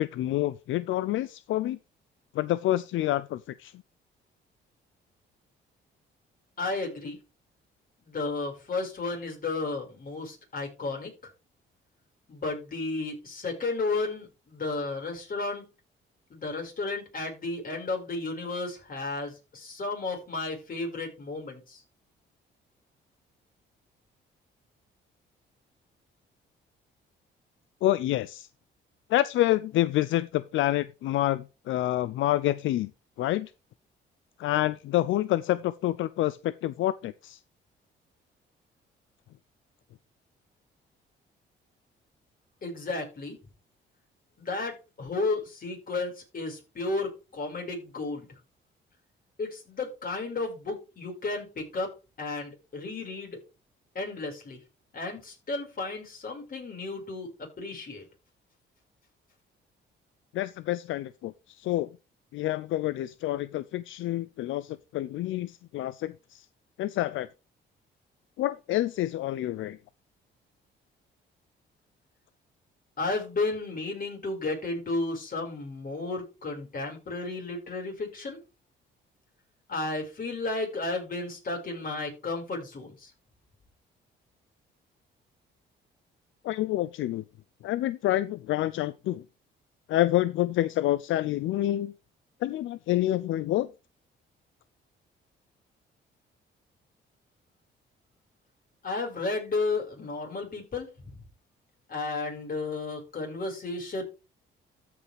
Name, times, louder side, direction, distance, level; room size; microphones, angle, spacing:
voice 1, 0.0-1.8 2.3-3.7 27.8-28.5 29.1-32.9 33.2-33.5 34.4-37.4 60.3-61.9 62.3-66.5 66.8-67.3 68.4-69.8 86.4-87.2 87.6-89.2 89.9-91.9 92.4-93.7, left 14 dB, 80° left, 0.5 m, -28 dB
voice 2, 6.6-7.2 8.0-11.3 12.3-15.7 16.3-21.8 42.6-43.4 44.4-48.3 49.4-51.9 52.2-53.4 54.0-54.6 54.9-58.1 73.0-78.4 79.7-83.1 98.8-100.9 101.9-104.0, left 3 dB, 45° left, 5.4 m, -33 dB
14.0 x 5.9 x 3.4 m
cardioid pair, 90°, 20 cm